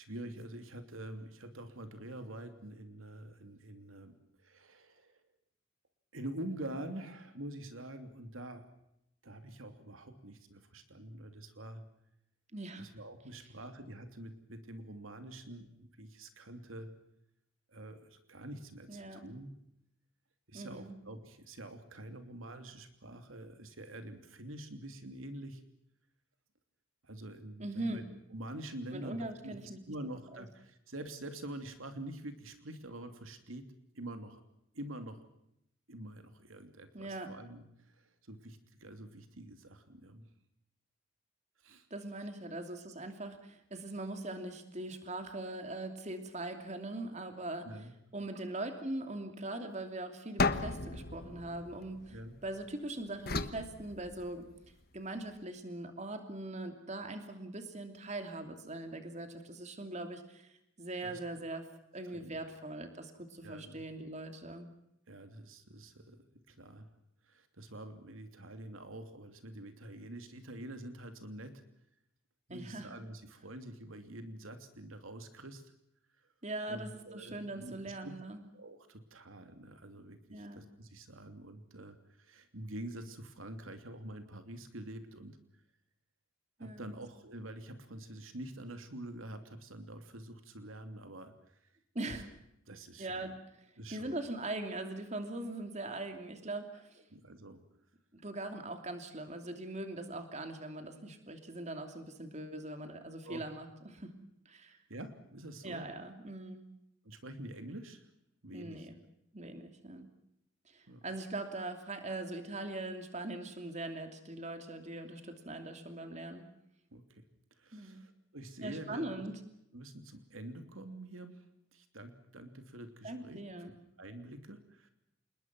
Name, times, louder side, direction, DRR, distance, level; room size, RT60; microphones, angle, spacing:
voice 1, 0.0-5.2 6.1-8.7 9.2-11.8 12.8-15.7 16.0-16.9 17.7-19.5 20.5-25.6 27.0-28.0 28.3-29.5 29.9-33.6 33.9-34.4 34.7-35.2 35.9-40.3 41.6-41.9 47.6-47.9 52.1-52.3 61.0-61.2 61.5-61.6 62.1-62.3 63.4-63.8 65.1-66.2 66.5-66.9 67.2-71.6 72.5-75.6 76.7-77.9 78.5-85.4 86.6-91.3 92.0-92.1 92.7-93.3 93.8-94.2 97.1-97.6 103.2-103.4 104.9-105.8 107.0-108.0 108.4-108.9 110.9-111.0 116.9-117.2 117.6-119.3 119.7-121.4 121.7-123.4 124.0-124.9, right 1 dB, 85° right, 7 dB, 2.9 m, -46 dB
voice 2, 12.5-12.9 18.9-19.2 20.5-20.9 27.6-28.0 28.9-29.8 30.3-30.5 36.9-37.3 41.9-47.9 48.1-52.1 52.4-54.5 54.9-61.6 61.9-64.7 72.5-73.0 76.4-78.4 80.3-80.6 86.6-87.0 91.9-92.2 93.0-93.6 93.9-97.0 98.1-104.1 104.4-104.8 105.6-106.7 108.5-109.0 109.3-110.1 110.7-116.5 117.7-118.0 118.6-119.3 123.0-123.7, right 2 dB, 35° right, 6 dB, 2.8 m, -41 dB
sound 1, 50.4-52.6 53.3-54.6, left 3 dB, 50° left, 1.4 m, -35 dB
27.5 x 21.0 x 6.1 m, 0.79 s
head